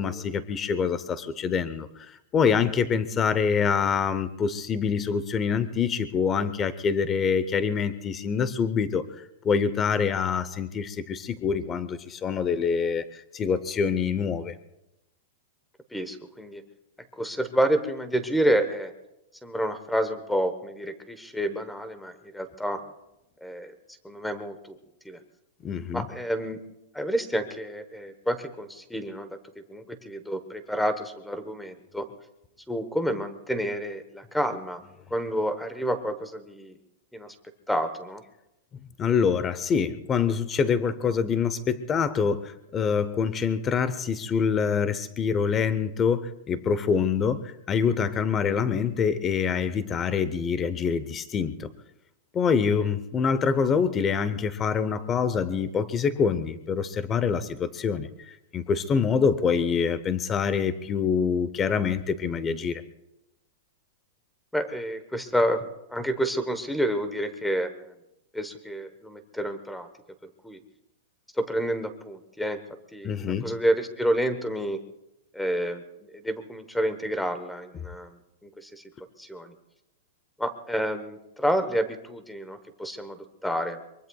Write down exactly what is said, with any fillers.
ma si capisce cosa sta succedendo. Poi anche pensare a mhmm, possibili soluzioni in anticipo o anche a chiedere chiarimenti sin da subito può aiutare a sentirsi più sicuri quando ci sono delle situazioni nuove. Capisco, quindi ecco, osservare prima di agire, ehm, sembra una frase un po', come dire, cliché e banale, ma in realtà, ehm, secondo me è molto utile. Mh-mh. Ma, ehm, avresti anche, ehm, qualche consiglio, no, dato che comunque ti vedo preparato sull'argomento, su come mantenere la calma quando arriva qualcosa di inaspettato, no? Allora, sì, quando succede qualcosa di inaspettato, uhm, concentrarsi sul respiro lento e profondo aiuta a calmare la mente e a evitare di reagire d'istinto. Poi, um, un'altra cosa utile è anche fare una pausa di pochi secondi per osservare la situazione. In questo modo puoi, ehm, pensare più chiaramente prima di agire. Beh, ehm, questa anche questo consiglio devo dire che eh, penso che lo metterò in pratica, per cui sto prendendo appunti, eh. Infatti la Mh-mh. cosa del respiro lento mi ehm, e devo cominciare a integrarla in eh, in queste situazioni. Ma, ehm, tra le abitudini, no, che possiamo adottare,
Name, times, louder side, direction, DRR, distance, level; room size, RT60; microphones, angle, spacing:
voice 1, 0.0-1.9 2.3-9.0 9.4-14.5 25.6-26.1 39.0-51.7 52.3-58.1 58.5-62.8 73.0-73.5, left 6 dB, 20° left, 15 dB, 0.8 m, -25 dB
voice 2, 15.9-16.6 17.2-18.9 19.4-22.8 23.4-23.7 24.0-24.8 25.0-25.2 25.9-26.6 26.9-29.4 29.7-32.0 32.7-34.8 35.1-36.8 37.1-37.3 37.7-38.2 52.8-52.9 64.5-65.6 65.9-67.7 68.3-69.9 70.2-70.6 71.4-72.6 72.9-74.8 75.3-75.8 76.1-78.2 78.6-78.8 79.2-79.5 80.4-83.8, equal, 5° left, 10 dB, 1.1 m, -29 dB
23.5 x 23.0 x 2.3 m, 0.88 s
supercardioid pair, 165°, 0 cm